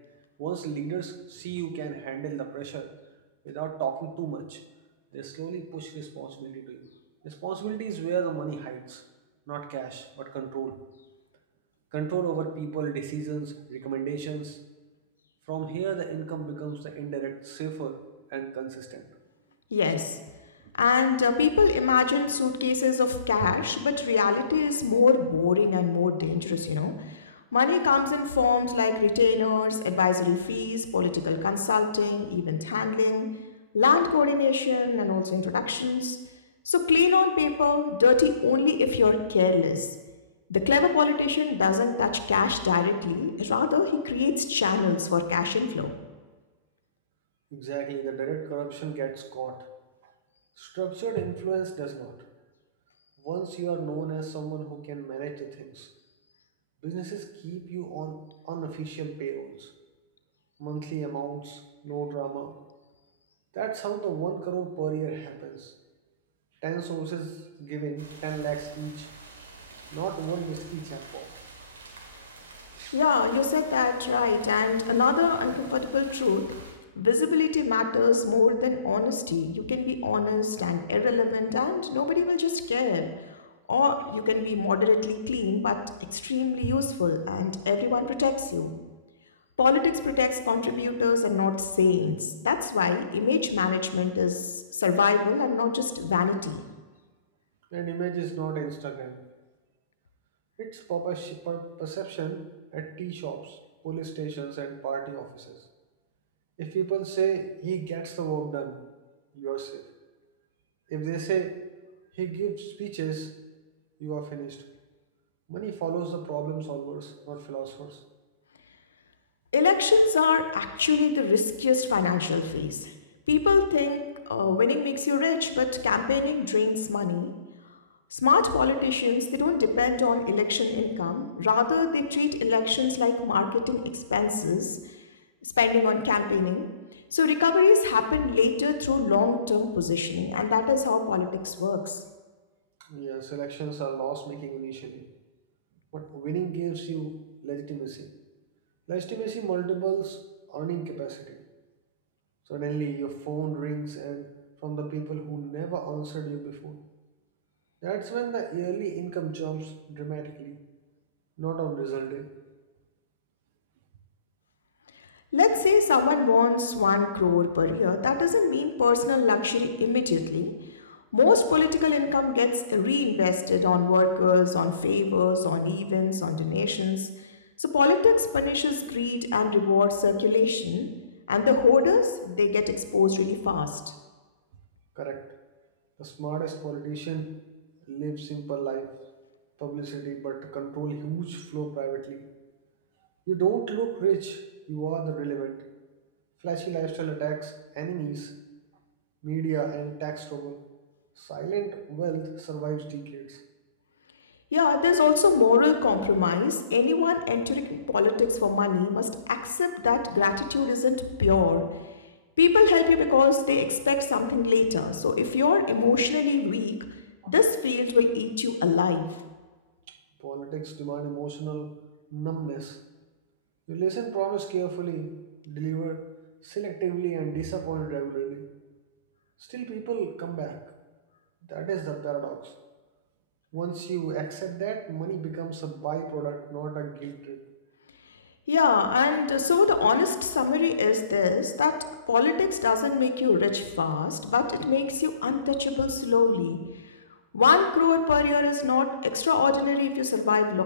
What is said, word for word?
Once leaders see you can handle the pressure without talking too much, they slowly push responsibility to you. Responsibility is where the money hides, not cash, but control. Control over people, decisions, recommendations. From here, the income becomes the indirect, safer, and consistent. Yes. And uh, people imagine suitcases of cash, but reality is more boring and more dangerous, you know. Money comes in forms like retainers, advisory fees, political consulting, event handling, land coordination, and also introductions. So, clean on paper, dirty only if you're careless. The clever politician doesn't touch cash directly, rather, he creates channels for cash inflow. Exactly, the direct corruption gets caught. Structured influence does not. Once you are known as someone who can manage the things, businesses keep you on unofficial payrolls, monthly amounts, no drama. That's how the one crore per year happens. ten sources giving ten lakhs each, not one risky jackpot. Yeah, you said that right. And another uncomfortable truth, visibility matters more than honesty. You can be honest and irrelevant, and nobody will just care. Or you can be moderately clean but extremely useful, and everyone protects you. Politics protects contributors and not saints. That's why image management is survival and not just vanity. An image is not Instagram. It's perpe- per- perception at tea shops, police stations, and party offices. If people say he gets the work done, you are safe. If they say he gives speeches, you are finished. Money follows the problem solvers, not philosophers. Elections are actually the riskiest financial phase. People think uh, winning makes you rich, but campaigning drains money. Smart politicians, they don't depend on election income. Rather, they treat elections like marketing expenses, spending on campaigning. So recoveries happen later through long-term positioning, and that is how politics works. Yes, elections are loss making initially, but winning gives you legitimacy. Legitimacy multiples earning capacity. Suddenly, your phone rings and from the people who never answered you before. That's when the yearly income jumps dramatically, not on result day. Let's say someone wants one crore per year. That doesn't mean personal luxury immediately. Most political income gets reinvested on workers, on favors, on events, on donations. So politics punishes greed and rewards circulation, and the hoarders, they get exposed really fast. Correct. The smartest politician lives simple life, publicity, but control huge flow privately. You don't look rich, you are the relevant. Flashy lifestyle attacks enemies, media, and tax trouble. Silent wealth survives decades. Yeah, there's also moral compromise. Anyone entering politics for money must accept that gratitude isn't pure. People help you because they expect something later. So if you're emotionally weak, this field will eat you alive. Politics demand emotional numbness. You listen, promise carefully, deliver selectively, and disappoint regularly. Still, people come back. That is the paradox. Once you accept that, money becomes a byproduct, not a guilt trip. Yeah, and so the honest summary is this, that politics doesn't make you rich fast, but it makes you untouchable slowly. One crore per year is not extraordinary if you survive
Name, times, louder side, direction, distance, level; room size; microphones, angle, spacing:
voice 1, 0.4-2.9 3.4-4.6 5.1-6.8 7.2-9.0 9.5-10.8 11.9-14.6 15.5-18.0 18.3-19.1 23.4-23.5 47.5-49.7 50.0-50.1 50.6-52.2 53.2-55.9 56.8-59.7 60.6-62.6 63.5-65.7 66.6-69.1 69.9-71.3 72.7-73.0 86.6-86.7 97.7-99.2 100.6-102.5 102.7-103.6 103.8-105.7 106.6-108.8 109.3-109.9 110.9-111.6 112.1-113.3 114.0-114.6 115.5-118.0 142.8-145.1 145.9-148.1 148.9-150.2 150.5-151.4 152.5-154.3 154.6-156.8 157.8-160.6 161.4-162.3 185.0-185.2 186.0-187.4 187.9-188.9 189.6-192.3 193.3-195.6 196.4-198.3 199.2-200.6 201.2-203.4 217.2-217.3 219.9-221.7 222.1-222.8 223.7-225.2 225.5-226.1 226.4-228.5 229.4-230.6 231.5-232.5 233.5-237.4, right 8 dB, 65° right, 0.9 m, -32 dB
voice 2, 19.7-20.2 20.8-26.9 27.5-33.3 33.7-36.2 36.7-39.9 40.5-45.9 72.9-76.4 77.0-83.1 83.7-85.8 86.1-88.7 89.6-94.5 94.8-96.6 119.5-122.9 123.3-124.0 124.3-127.3 128.1-134.8 135.4-136.7 137.1-142.0 165.3-170.5 171.1-177.1 177.6-180.9 181.3-182.6 182.9-183.8 204.5-211.6 212.4-216.7 217.3-219.0 238.5-241.8 242.1-246.6 247.3-250.6, left 5 dB, 90° left, 0.8 m, -23 dB
sound 1, 68.0-76.7, right 3 dB, 90° right, 2.6 m, -47 dB
10.5 x 8.7 x 3.5 m
hypercardioid pair, 100°, 0 cm